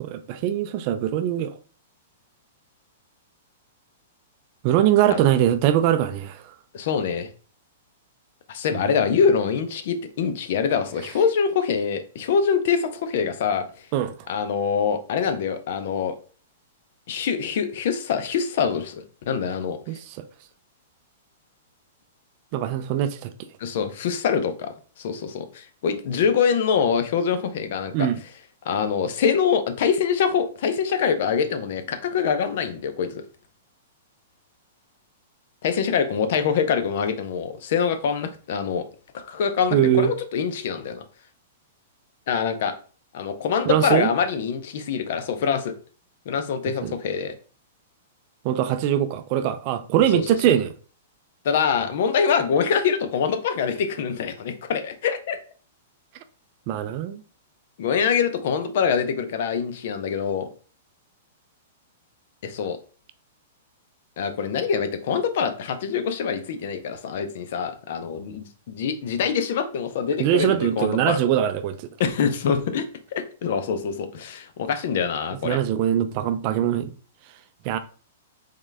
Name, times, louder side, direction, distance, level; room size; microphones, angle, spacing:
voice 1, 0.0-1.6 4.6-6.4 13.9-14.1 19.9-20.2 22.5-23.3 27.9-28.2 39.7-40.1 43.7-44.1 46.8-47.0 48.4-50.7 56.7-57.2 70.2-71.9 75.4-76.9 77.6-77.8, right 11 dB, 40° right, 0.4 m, -22 dB
voice 2, 6.7-7.3 8.5-13.7 14.3-16.1 17.1-19.8 23.6-24.7 25.0-27.9 28.7-33.2 35.6-38.8 39.1-41.0 42.3-42.7 43.1-45.7 46.3-47.3 50.1-50.2 51.4-55.4 57.8-60.5 62.4-62.8 64.2-71.2 72.0-72.9 73.1-75.6, left 6 dB, 60° left, 0.6 m, -24 dB
3.7 x 3.2 x 3.4 m
hypercardioid pair, 150°, 0 cm